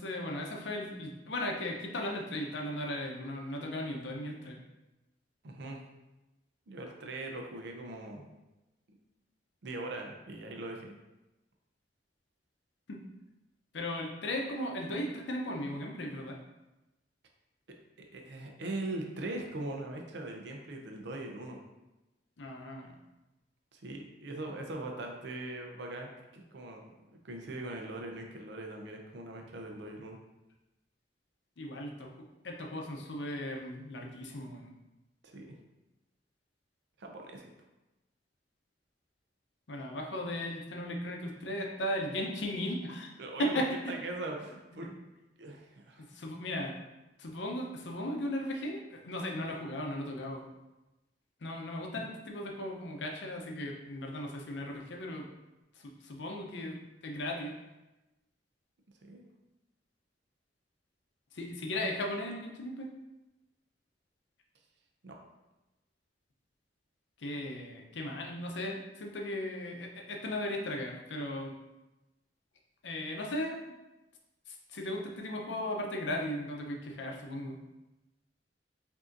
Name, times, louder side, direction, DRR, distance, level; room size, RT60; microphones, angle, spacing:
voice 1, 0.0-4.6 12.9-13.0 13.7-16.4 22.4-23.0 31.6-32.1 32.4-34.7 39.7-43.1 43.4-43.9 44.7-44.9 46.0-46.7 47.2-50.4 51.4-55.3 55.8-57.5 61.3-62.9 67.2-71.5 72.8-73.6 74.5-77.6, left 1 dB, 80° left, 1 dB, 0.6 m, -37 dB
voice 2, 5.4-5.8 6.7-8.3 9.6-10.9 17.7-21.6 23.7-26.9 27.2-30.2 35.2-35.5 37.0-37.5 43.2-44.9 45.4-46.1 51.9-52.2 59.0-59.2 65.0-65.2, right 2 dB, 70° right, 2 dB, 0.5 m, -41 dB
5.0 x 2.7 x 2.5 m, 1.0 s
head